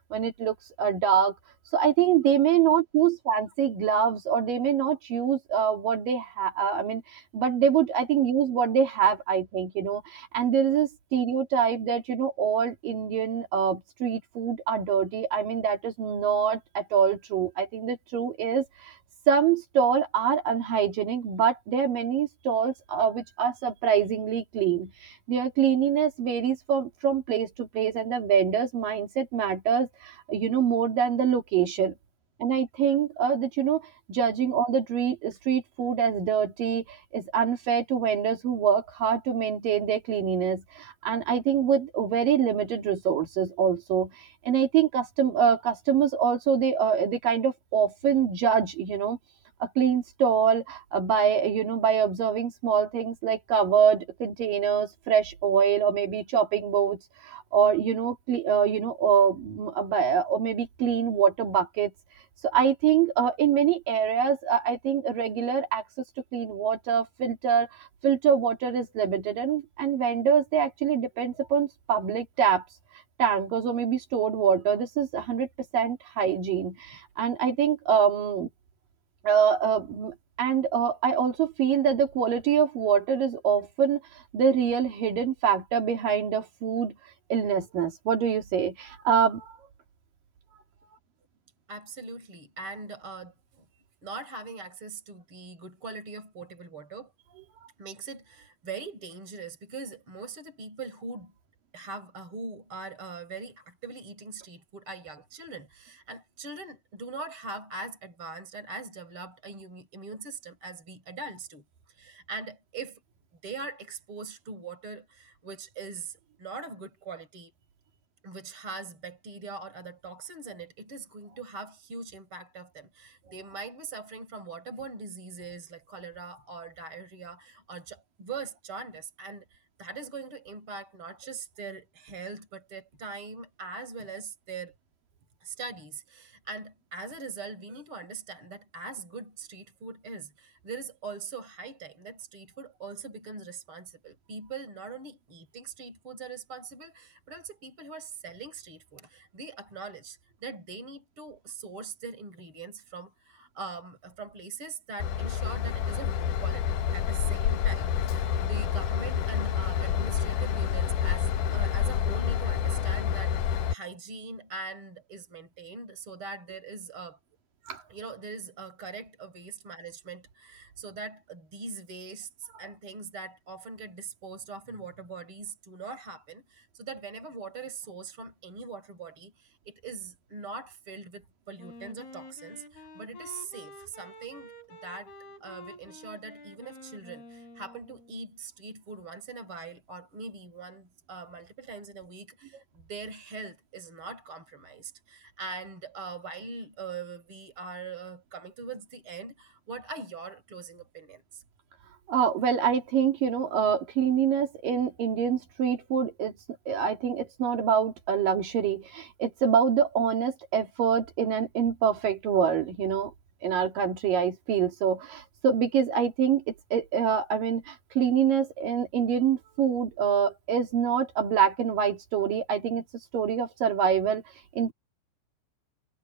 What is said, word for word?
when it looks uh, dark. So I think they may not use fancy gloves, or they may not use uh, what they have, uh, I mean, but they would, I think, use what they have, I think, you know. And there is a stereotype that, you know, all Indian uh, street food are dirty. I mean, that is not at all true. I think the true is some stalls are unhygienic, but there are many stalls uh, which are surprisingly clean. Their cleanliness varies from, from place to place, and the vendor's mindset matters, you know, more than the location. And I think uh, that, you know, judging all the street, street food as dirty is unfair to vendors who work hard to maintain their cleanliness, and I think with very limited resources also. And I think custom uh, customers also, they uh, they kind of often judge, you know, a clean stall uh, by, you know, by observing small things like covered containers, fresh oil, or maybe chopping boards, or, you know, cle- uh, you know uh, m- uh, by, uh, or maybe clean water buckets. So I think uh, in many areas, uh, I think regular access to clean water, filter filter water is limited, and and vendors, they actually depends upon public taps, tankers, or maybe stored water. This is one hundred percent hygiene. And I think um uh, uh, and uh, I also feel that the quality of water is often the real hidden factor behind the food illnessness. What do you say? um, Absolutely. And uh, not having access to the good quality of potable water makes it very dangerous, because most of the people who have uh, who are uh, very actively eating street food are young children, and children do not have as advanced and as developed a immu- immune system as we adults do. And if they are exposed to water which is not of good quality, which has bacteria or other toxins in it, it is going to have huge impact of them. They might be suffering from waterborne diseases like cholera or diarrhea, or ja- worse, jaundice. And that is going to impact not just their health, but their time as well as their studies. And as a result, we need to understand that as good street food is, there is also high time that street food also becomes responsible. People not only eating street foods are responsible, but also people who are selling street food, they acknowledge that they need to source their ingredients from um, from places that ensure that it is of good quality. At the same time, the government and uh, administrative units as uh, as a whole need to understand that hygiene and is maintained, so that there is a, you know, there is a correct uh, waste management, so that uh, these wastes and things that often get disposed of in water bodies do not happen, so that whenever water is sourced from any water body, it is not filled with pollutants or toxins, but it is safe, something that uh, will ensure that even if children happen to eat street food once in a while, or maybe once uh, multiple times in a week, their health is not compromised. And uh, while uh, we are uh, coming towards the end, what are your closing opinions? Uh, well, I think, you know, uh, cleanliness in Indian street food. It's I think it's not about a luxury. It's about the honest effort in an imperfect world. You know, in our country, I feel so. So because I think it's, it, uh, I mean, cleanliness in Indian food uh, is not a black and white story. I think it's a story of survival in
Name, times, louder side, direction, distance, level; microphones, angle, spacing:
voice 1, 0.1-1.3 1.7-19.0 19.3-31.9 32.4-33.8 34.1-49.2 49.6-61.9 62.4-65.8 66.3-72.6 73.2-75.5 75.7-78.5 79.2-84.0 84.3-86.9 87.3-89.5 167.7-167.8 202.1-206.3 206.7-213.1 213.4-216.4 216.7-222.8 223.1-224.2 224.6-224.7, right 8 dB, 50° right, 3.7 m, -25 dB
voice 2, 91.7-93.7 94.0-97.1 97.8-101.3 101.7-113.0 113.4-117.5 118.2-134.7 135.4-167.2 167.9-185.1 185.4-201.4, right 4 dB, 30° right, 5.4 m, -41 dB
Train / Engine, 155.0-163.7, left 8 dB, 80° left, 1.8 m, -28 dB
Wind instrument woodwind instrument, 181.6-188.2, left 1 dB, 55° left, 6.4 m, -48 dB
omnidirectional pair, 5.4 m